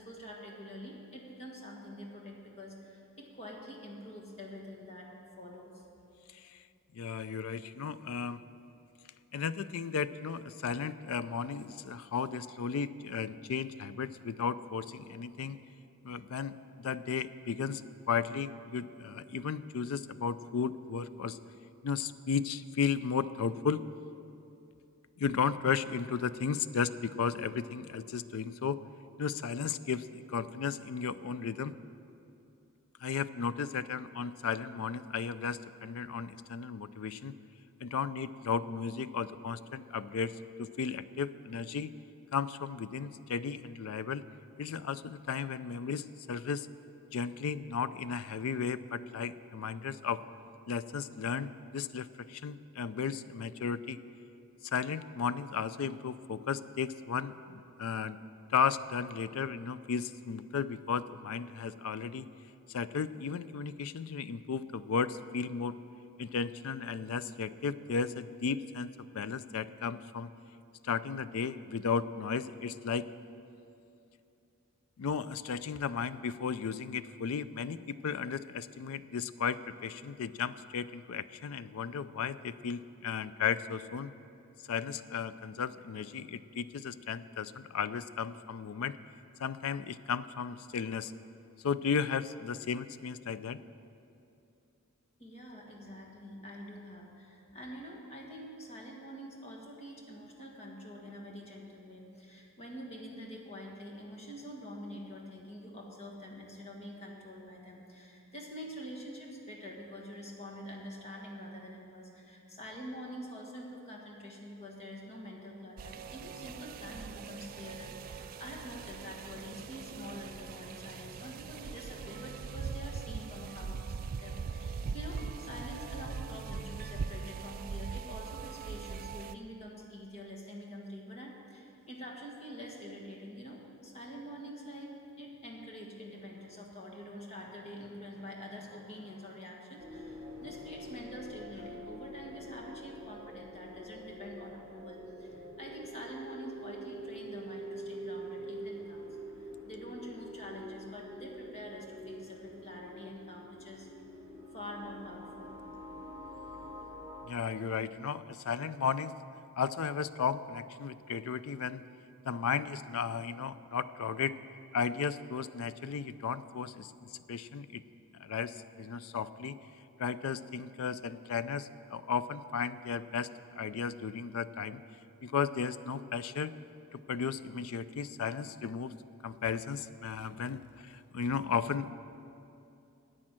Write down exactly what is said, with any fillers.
People start regularly, it becomes something they protect because it quietly improves everything that follows. Yeah, you're right. You know, um, another thing that you know, silent uh, mornings, uh, how they slowly uh, change habits without forcing anything. Uh, when the day begins quietly, you uh, even chooses about food, work, or s- you know, speech feel more thoughtful. You don't rush into the things just because everything else is doing so. You know, silence gives confidence in your own rhythm. I have noticed that on, on silent mornings, I have less dependent on external motivation. I don't need loud music or the constant updates to feel active. Energy comes from within, steady and reliable. It's also the time when memories surface gently, not in a heavy way, but like reminders of lessons learned. This reflection uh, builds maturity. Silent mornings also improve focus. Takes one uh, task done later, you know, feels smoother because the mind has already settled. Even communications will improve. The words feel more intentional and less reactive. There's a deep sense of balance that comes from starting the day without noise. It's like no stretching the mind before using it fully. Many people underestimate this quiet preparation. They jump straight into action and wonder why they feel uh, tired so soon. Silence uh, conserves energy. It teaches the strength doesn't always come from movement. Sometimes it comes from stillness. So, do you have the same experience like that? Yeah, exactly. I do have. And you know, I think silent mornings also teach emotional control in a very gentle way. When you begin the day quietly, emotions don't dominate your thinking, you observe them instead of being controlled by them. This makes relationships better because you respond with understanding rather than impulse. Silent mornings also improve concentration because there is no mental clutter. Even simple planning becomes clearer. I have noticed that worries feel smaller in the morning silence, not because they disappear, but because they are seen from a calmer perspective. You know, silence allows problems to be separated from fear. It also builds patience. Waiting becomes easier, listening becomes deeper, and interruptions feel less irritating. You know, silent mornings like it encourage independence of thought. You don't start the day influenced by others' opinions or reactions. This creates mental stability. Over time, this habit shapes confidence that doesn't depend on approval. I think silent mornings quietly train the mind to stay grounded even in chaos. They don't remove challenges, but they prepare us to face them with clarity and calm, which is far more powerful. Yeah, you're right. You know, silent mornings also have a strong connection with creativity when the mind is, uh, you know, not crowded. Ideas flows naturally. You don't force its inspiration. It arrives, you know, softly. Writers, thinkers, and planners uh, often find their best ideas during the time because there's no pressure to produce immediately. Silence removes comparisons uh, when, you know, often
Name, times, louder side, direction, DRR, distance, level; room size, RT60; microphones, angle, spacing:
voice 1, 0.0-5.1 5.4-5.8 95.2-149.1 149.4-153.9 154.5-155.6, equal, 30° left, -1 dB, 1.8 m, -46 dB
voice 2, 6.9-8.4 9.3-15.6 16.0-21.4 21.8-23.8 25.2-28.8 29.2-31.7 33.0-37.4 37.8-40.3 40.6-41.9 42.3-44.2 44.6-46.7 47.1-50.2 50.7-54.0 54.7-58.2 58.5-62.3 62.7-65.8 66.2-70.3 70.8-73.1 75.0-84.1 84.7-89.0 89.4-91.1 91.6-93.6 157.2-159.1 159.6-161.8 162.2-164.4 164.7-167.8 168.2-169.6 170.0-174.8 175.2-176.5 176.9-178.9 179.2-181.9, left 6 dB, 85° left, 15 dB, 0.4 m, -34 dB
sound 1, 115.8-129.3, right 5 dB, 45° right, 0.3 m, -41 dB
sound 2, 139.8-157.3, equal, 15° right, 2.3 m, -46 dB
10.5 x 8.9 x 7.5 m, 2.7 s
head